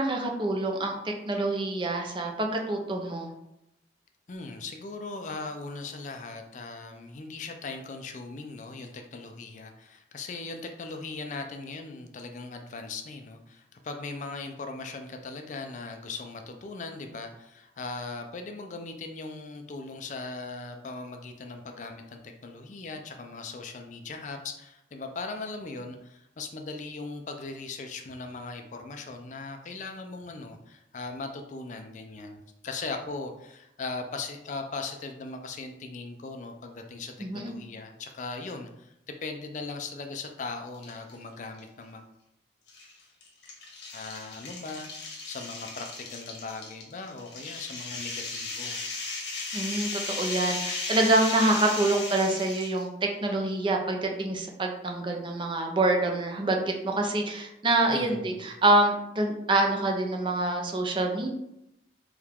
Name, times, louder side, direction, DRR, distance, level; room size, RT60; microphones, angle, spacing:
voice 1, 0.0-3.3 37.2-37.5 49.5-61.3, right 2 dB, 30° right, 1 dB, 0.5 m, -26 dB
voice 2, 4.3-42.0 43.9-48.8 57.9-58.4, left 3 dB, 45° left, 5 dB, 0.4 m, -39 dB
sound 1, 40.7-41.1 41.6-41.7 42.7-52.8, left 3 dB, 80° left, 1.2 m, -36 dB
4.7 x 2.3 x 3.5 m, 0.83 s
head